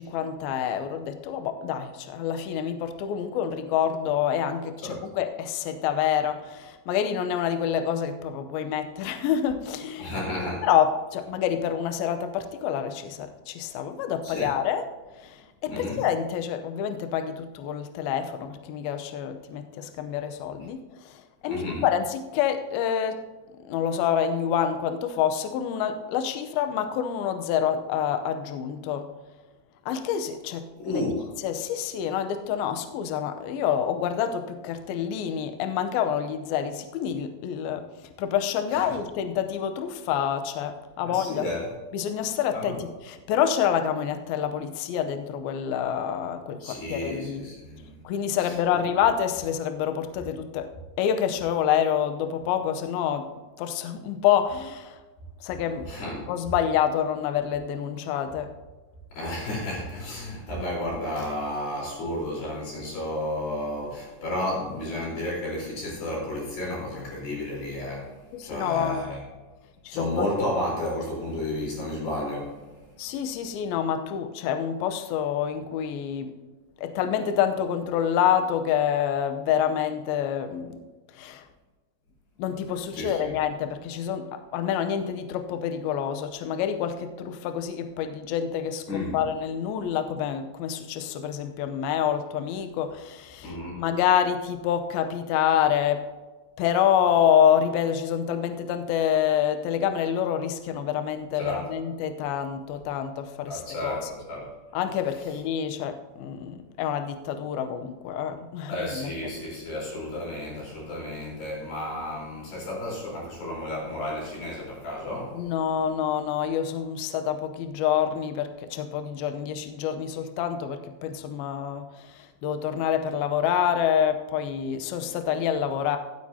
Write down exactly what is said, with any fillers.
cinquanta euro, ho detto vabbè dai, cioè, alla fine mi porto comunque un ricordo e anche, cioè, comunque è seta vera, magari non è una di quelle cose che proprio puoi mettere, però cioè, magari per una serata particolare ci, ci stavo, vado a Sì. pagare e Mm. praticamente, cioè, ovviamente paghi tutto col telefono perché mica cioè, ti metti a scambiare soldi e mi compare Mhm. anziché, eh, non lo so ora in yuan quanto fosse, con una, la cifra ma con uno zero a- aggiunto. Al che sì, cioè, le Uh. tizie, sì sì, no, ho detto no, scusa, ma io ho guardato più cartellini e mancavano gli zeri, sì, quindi il- il- proprio a Shanghai il tentativo truffa c'è, ha Eh sì, voglia, eh. bisogna stare attenti, Ah. però c'era la camionetta della polizia dentro quel, quel quartiere Sì, sì, lì, sì. quindi sarebbero arrivate e se le sarebbero portate tutte, e io che avevo l'aereo dopo poco, se no forse un po', sai che ho sbagliato a non averle denunciate. Vabbè, guarda, assurdo, cioè nel senso, però bisogna dire che l'efficienza della polizia è una cosa incredibile lì, eh. Sì, sì, no, Cioè, ci sono sono molto qualche... avanti da questo punto di vista, mi sbaglio. Sì, sì, sì, no, ma tu c'è un posto in cui è talmente tanto controllato che veramente non ti può Sì, succedere sì. niente perché ci sono almeno niente di troppo pericoloso, cioè magari qualche truffa così che poi di gente che scompare Mm. nel nulla, come, come è successo per esempio a me o al tuo amico, Mm. magari ti può capitare, però ripeto, ci sono talmente tante telecamere e loro rischiano veramente, Certo, veramente tanto, tanto a fare eh, queste cose. certo, certo. Anche perché lì, cioè, mh, è una dittatura comunque, Eh eh. Non è sì, che- sì, sì, assolutamente, assolutamente. Ma mm, sei stata su- anche sulla mura- muraglia cinese per caso? No, no, no, io sono stata pochi giorni perché, cioè pochi giorni, dieci giorni soltanto perché poi insomma devo tornare per lavorare, poi sono stata lì a lavorare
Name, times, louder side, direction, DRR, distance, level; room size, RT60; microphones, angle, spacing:
voice 1, 0.0-10.1 10.6-14.8 15.2-20.8 21.4-23.2 23.6-29.1 29.9-31.0 31.4-37.9 38.2-41.5 41.9-47.4 48.0-50.7 51.0-53.3 53.6-55.0 55.4-55.9 56.3-58.5 68.3-69.0 69.9-70.1 73.0-76.3 76.8-80.8 81.2-81.4 82.4-96.0 96.6-104.0 104.7-109.1 115.3-126.0, left 9 dB, 80° left, 8 dB, 2.1 m, -27 dB
voice 2, 10.0-10.6 14.2-14.5 15.7-16.0 21.5-21.9 30.8-31.3 41.0-41.7 42.5-42.8 46.6-47.9 48.4-48.8 55.9-56.3 59.1-68.1 68.4-69.2 69.9-72.6 82.9-83.3 88.9-89.2 93.4-93.8 101.3-101.7 103.5-104.5 108.7-115.4, left 1 dB, 50° left, -4 dB, 5.6 m, -32 dB
16.0 x 9.3 x 2.8 m, 1.2 s
omnidirectional pair, 5.3 m